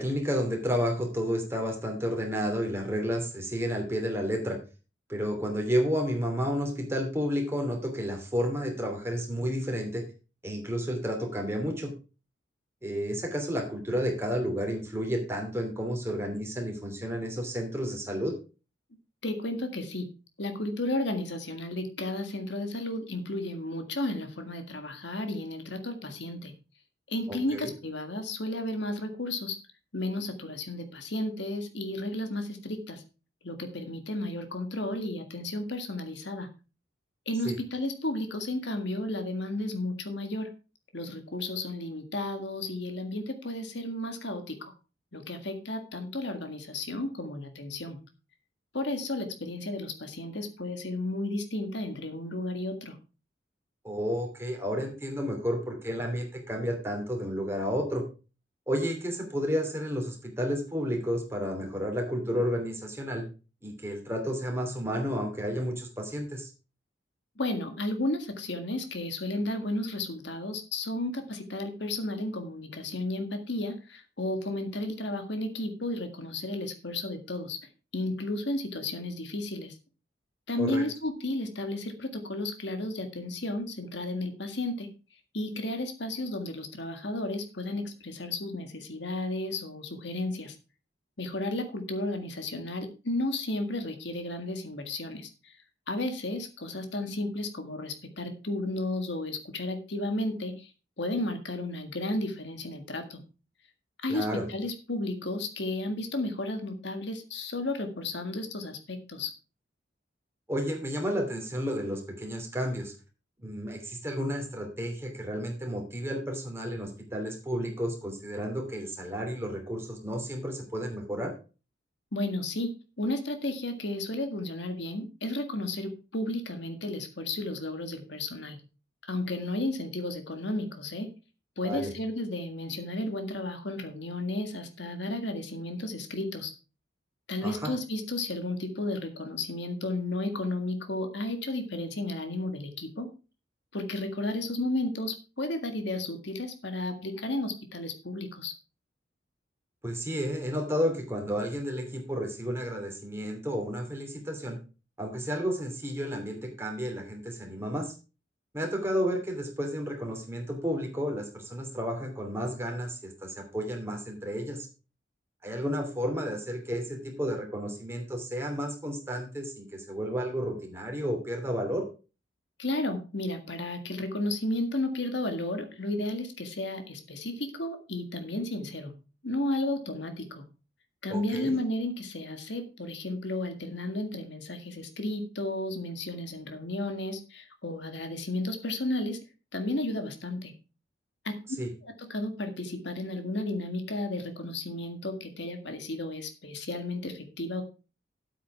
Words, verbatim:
clínica donde trabajo todo está bastante ordenado y las reglas se siguen al pie de la letra, pero cuando llevo a mi mamá a un hospital público noto que la forma de trabajar es muy diferente e incluso el trato cambia mucho. Eh, ¿Es acaso la cultura de cada lugar influye tanto en cómo se organizan y funcionan esos centros de salud? Te cuento que sí, la cultura organizacional de cada centro de salud influye mucho en la forma de trabajar y en el trato al paciente. En Ok. clínicas privadas suele haber más recursos, menos saturación de pacientes y reglas más estrictas, lo que permite mayor control y atención personalizada. En Sí. hospitales públicos, en cambio, la demanda es mucho mayor, los recursos son limitados y el ambiente puede ser más caótico, lo que afecta tanto la organización como la atención. Por eso, la experiencia de los pacientes puede ser muy distinta entre un lugar y otro. Ok, ahora entiendo mejor por qué el ambiente cambia tanto de un lugar a otro. Oye, ¿y qué se podría hacer en los hospitales públicos para mejorar la cultura organizacional y que el trato sea más humano aunque haya muchos pacientes? Bueno, algunas acciones que suelen dar buenos resultados son capacitar al personal en comunicación y empatía o fomentar el trabajo en equipo y reconocer el esfuerzo de todos, incluso en situaciones difíciles. También es Correcto. útil establecer protocolos claros de atención centrada en el paciente y crear espacios donde los trabajadores puedan expresar sus necesidades o sugerencias. Mejorar la cultura organizacional no siempre requiere grandes inversiones. A veces, cosas tan simples como respetar turnos o escuchar activamente pueden marcar una gran diferencia en el trato. Hay Claro. hospitales públicos que han visto mejoras notables solo reforzando estos aspectos. Oye, me llama la atención lo de los pequeños cambios. Mm, ¿Existe alguna estrategia que realmente motive al personal en hospitales públicos, considerando que el salario y los recursos no siempre se pueden mejorar? Bueno, sí, una estrategia que suele funcionar bien es reconocer públicamente el esfuerzo y los logros del personal, aunque no hay incentivos económicos, ¿eh? Puede Vale. ser desde mencionar el buen trabajo en reuniones hasta dar agradecimientos escritos. Tal vez tú Ajá. has visto si algún tipo de reconocimiento no económico ha hecho diferencia en el ánimo del equipo, porque recordar esos momentos puede dar ideas útiles para aplicar en hospitales públicos. Pues sí, ¿eh? He notado que cuando alguien del equipo recibe un agradecimiento o una felicitación, aunque sea algo sencillo, el ambiente cambia y la gente se anima más. Me ha tocado ver que después de un reconocimiento público, las personas trabajan con más ganas y hasta se apoyan más entre ellas. ¿Hay alguna forma de hacer que ese tipo de reconocimiento sea más constante sin que se vuelva algo rutinario o pierda valor? Claro, mira, para que el reconocimiento no pierda valor, lo ideal es que sea específico y también sincero, no algo automático. Ok. Cambiar la manera en que se hace, por ejemplo, alternando entre mensajes escritos, menciones en reuniones o agradecimientos personales, también ayuda bastante. ¿A ti Sí. te ha tocado participar en alguna dinámica de reconocimiento que te haya parecido especialmente efectiva?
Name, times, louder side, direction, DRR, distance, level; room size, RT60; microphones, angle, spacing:
voice 1, 0.0-4.6 5.1-10.0 10.4-11.9 12.8-18.3 27.3-27.7 37.4-37.6 53.8-58.0 58.7-63.3 63.6-66.5 80.6-80.9 104.1-104.5 110.5-112.9 113.4-121.3 131.6-131.9 137.4-137.7 149.8-154.6 155.0-157.9 158.5-164.7 165.4-171.8 181.1-181.6 191.6-191.7, equal, 15° right, 2 dB, 2.9 m, -31 dB
voice 2, 19.2-20.1 20.4-26.5 27.1-29.6 29.9-33.0 33.4-36.5 37.3-40.5 40.9-44.7 45.1-48.0 48.7-53.0 67.4-77.6 77.9-79.7 80.5-84.9 85.3-90.6 91.2-95.5 95.9-100.7 101.0-103.2 104.0-109.3 122.1-128.6 129.0-131.1 131.6-136.5 137.3-143.1 143.7-148.5 172.6-179.0 179.2-180.4 181.0-189.2 189.5-190.5 191.3-191.4 191.8-197.6, left 1 dB, 65° left, 6 dB, 1.8 m, -33 dB
9.2 x 8.4 x 4.7 m, 0.33 s
head